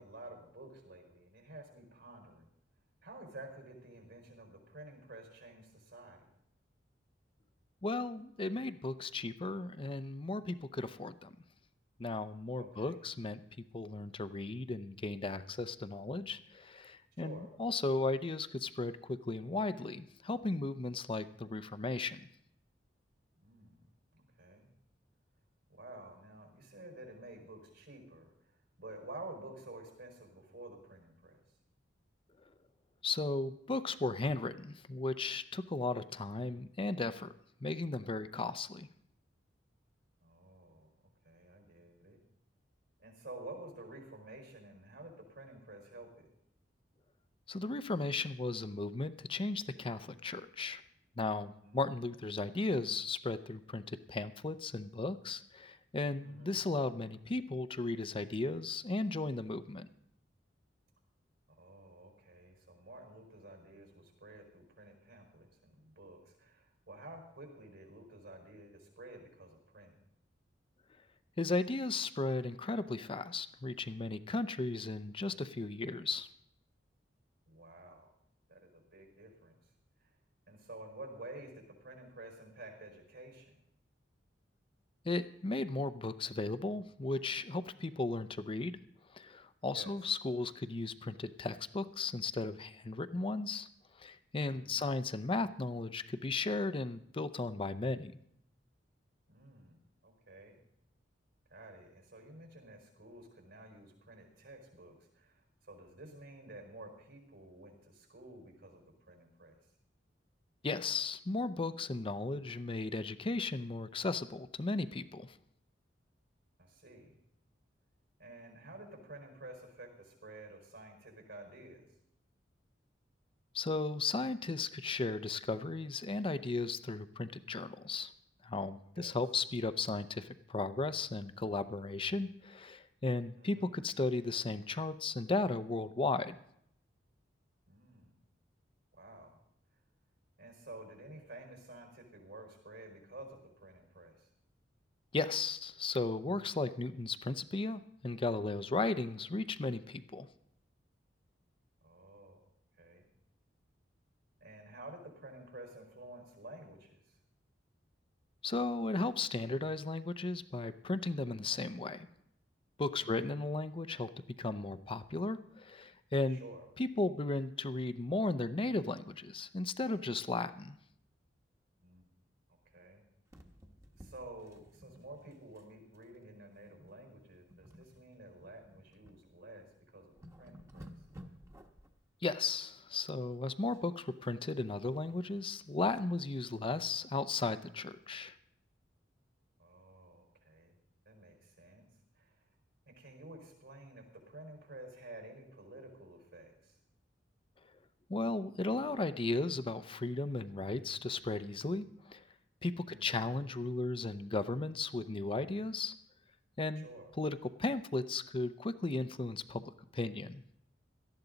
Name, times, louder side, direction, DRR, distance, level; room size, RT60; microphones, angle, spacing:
voice 1, 0.0-2.5 3.0-6.3 12.6-13.0 17.2-17.5 23.4-23.8 24.1-24.7 25.7-31.4 40.2-40.9 41.2-42.2 43.0-46.3 51.6-51.9 56.2-56.5 61.5-69.9 77.5-78.1 78.5-79.5 80.5-81.5 81.8-83.6 89.7-89.9 94.5-94.9 99.3-100.6 101.5-109.5 116.6-117.2 118.2-121.9 128.9-129.2 133.4-133.7 137.7-138.1 139.0-139.4 140.4-144.3 151.8-152.4 152.8-153.1 154.4-157.2 163.0-163.4 166.3-166.6 171.8-172.1 172.5-173.0 174.0-180.1 180.4-180.9 189.6-190.7 191.0-191.9 192.1-192.3 192.9-196.8 202.9-203.2 206.7-207.1, right 2 dB, 80° right, 2 dB, 4.8 m, -51 dB
voice 2, 7.8-11.3 12.0-13.4 13.7-22.2 33.0-37.3 37.6-38.9 47.5-50.8 51.2-59.9 71.4-76.3 85.0-88.8 89.1-93.7 93.9-98.1 110.6-115.4 123.5-128.1 128.4-136.4 145.1-150.3 158.4-162.1 162.8-164.1 164.4-166.4 166.8-170.8 182.2-188.3 198.1-202.2 202.6-205.9 206.6-206.9 207.2-210.4, left 3 dB, 30° left, 13 dB, 0.5 m, -35 dB
sound 1, 173.3-175.7 175.9-176.2 176.7-177.0 177.3-179.2 179.7-179.8 180.0-181.9 183.7-184.3 184.6-186.1 186.6-186.7 186.9-187.0 187.5-187.6, equal, 15° right, 1.1 m, -56 dB
18.0 x 13.5 x 4.0 m, 0.72 s
head